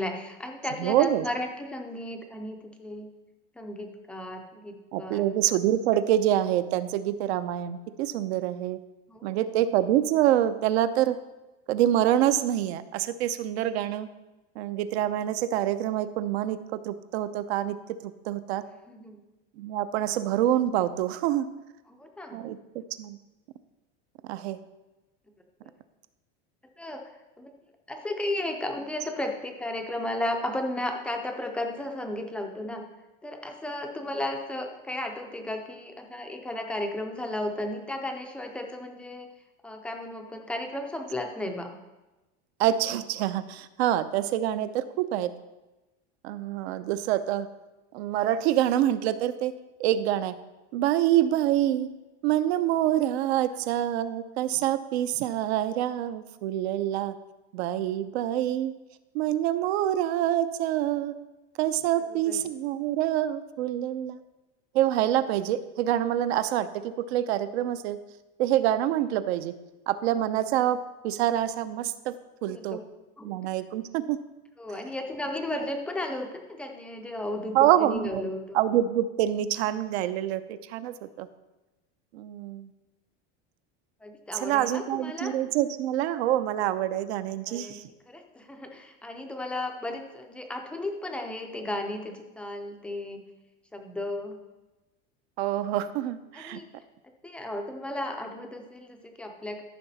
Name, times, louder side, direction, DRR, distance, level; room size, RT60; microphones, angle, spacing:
voice 1, 0.0-3.1 3.6-5.2 9.1-9.6 18.9-19.2 22.0-22.4 26.8-27.0 27.4-27.5 27.9-32.9 33.2-39.3 39.6-41.7 61.9-62.4 72.5-72.8 73.2-73.3 74.6-78.6 84.0-85.4 87.5-87.8 88.1-93.2 93.7-94.4 96.3-96.7 97.2-99.6, left 1 dB, 5° left, 3 dB, 0.3 m, -34 dB
voice 2, 0.8-1.2 4.9-8.8 9.2-11.2 11.7-14.1 14.6-18.6 19.6-21.5 22.3-22.6 23.0-23.2 24.3-24.6 42.6-45.3 46.2-47.5 47.9-49.5 49.8-50.4 50.7-51.9 52.2-57.1 57.5-58.7 59.1-61.1 61.6-64.2 64.7-68.0 68.4-69.5 69.9-72.1 72.4-72.8 73.2-74.2 77.5-78.3 78.5-81.3 82.1-82.7 84.3-87.8 95.4-96.6, right 12 dB, 85° right, 11 dB, 0.7 m, -26 dB
13.5 x 5.8 x 4.1 m, 1.1 s
cardioid pair, 180°, 31 cm